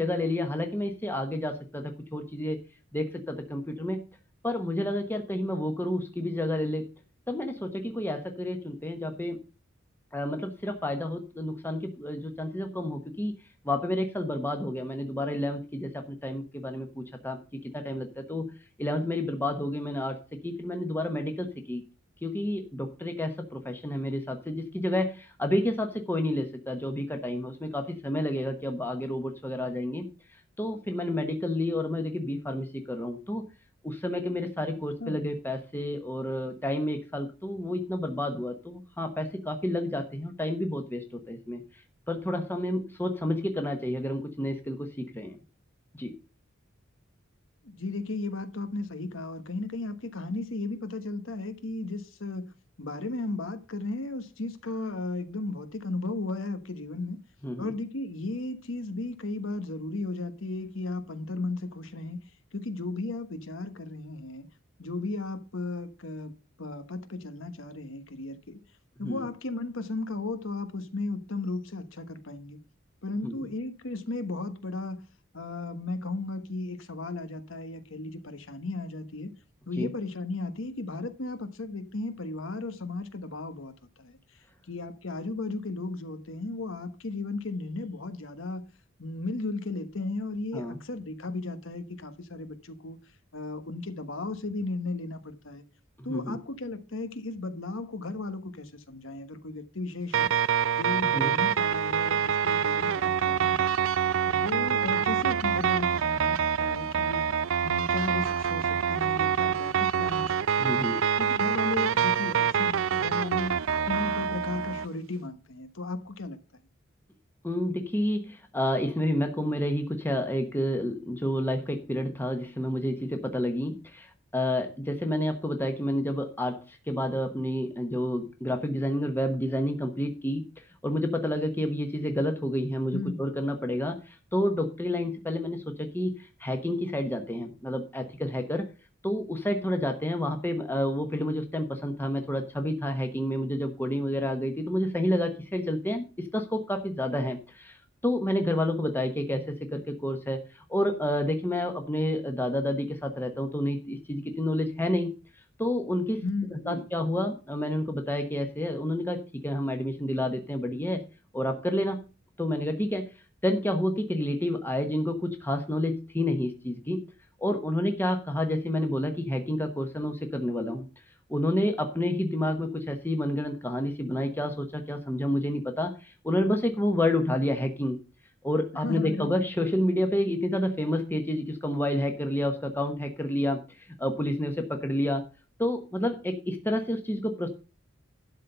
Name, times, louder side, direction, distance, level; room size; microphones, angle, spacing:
voice 1, 0.0-2.6 2.9-4.0 4.4-6.8 7.3-9.4 10.1-13.4 13.6-18.5 18.8-21.8 22.2-30.1 30.6-33.5 33.8-41.6 42.1-45.4 46.0-46.1 57.4-57.7 69.0-69.2 73.2-73.5 79.8-79.9 90.5-90.8 96.1-96.4 101.1-101.3 110.6-111.0 117.4-130.5 130.8-136.1 136.4-138.7 139.0-147.8 148.0-155.1 155.6-156.2 156.5-161.0 161.3-162.0 162.4-163.1 163.4-167.0 167.4-170.9 171.3-178.0 178.4-183.6 184.0-185.2 185.6-187.5, left 1 dB, 10° left, 1.1 m, -29 dB
voice 2, 34.7-35.3 47.6-52.5 52.8-57.2 57.6-62.2 62.5-64.5 64.8-66.3 66.6-68.6 69.0-72.6 73.0-75.0 75.3-79.3 79.7-83.7 84.0-84.2 84.7-88.6 89.0-93.0 93.3-95.6 96.0-100.3 100.7-103.7 104.3-107.2 107.6-110.9 111.2-113.5 113.8-116.4 132.9-133.2 156.2-156.9 178.7-179.4, left 2 dB, 75° left, 1.2 m, -35 dB
sound 1, 100.1-114.9, right 8 dB, 75° right, 0.4 m, -26 dB
12.0 x 4.1 x 6.7 m
head